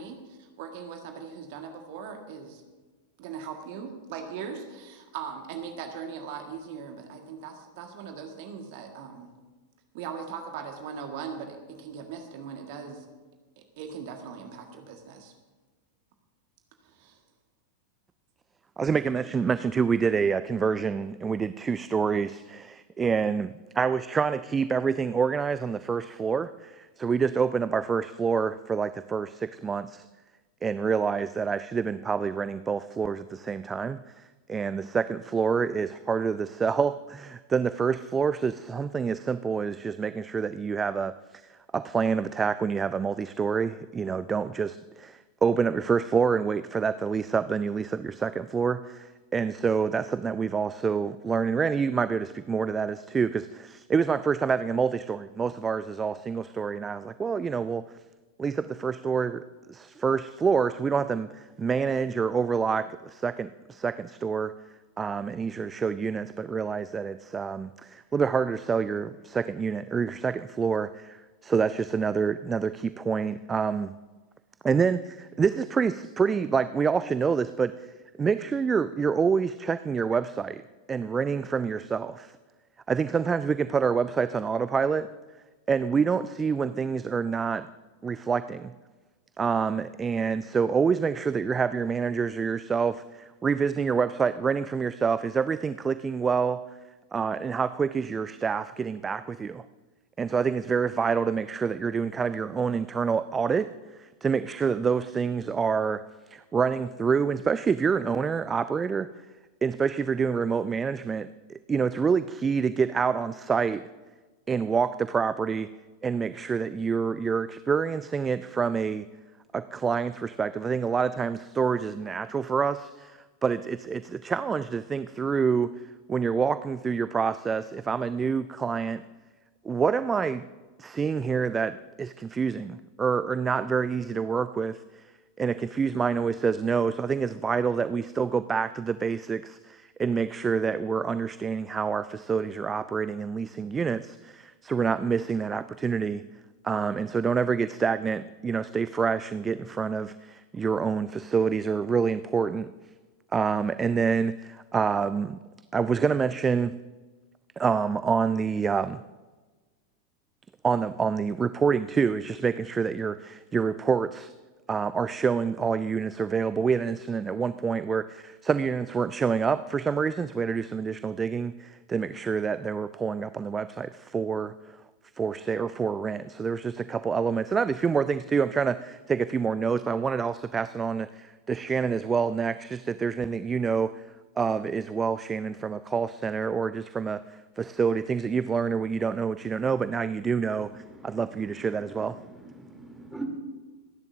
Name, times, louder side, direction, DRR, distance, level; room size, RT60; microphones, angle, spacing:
voice 1, 0.0-2.6 3.2-9.3 9.9-13.1 13.6-15.3 16.8-17.2, right 6 dB, 50° right, 4 dB, 1.7 m, -39 dB
voice 2, 18.8-30.1 30.6-57.8 58.4-64.5 65.0-73.9 74.6-77.9 78.2-80.6 80.9-82.4 82.9-85.1 85.7-87.7 88.0-88.7 89.4-96.6 97.1-99.6 100.2-109.1 109.6-113.9 114.5-115.7 116.0-119.1 119.5-125.7 126.1-129.0 129.6-130.5 130.8-135.0 135.4-146.2 146.6-152.7 153.3-155.4 155.7-156.7 157.6-159.0 160.6-164.3 164.7-174.8 175.2-184.1 184.4-192.2, right 6 dB, 20° right, 13 dB, 0.4 m, -27 dB
voice 3, 190.6-193.2, right 3 dB, ahead, 0 dB, 3.2 m, -44 dB
28.0 x 10.5 x 2.7 m, 1.3 s
figure-of-eight pair, 90°, 0 cm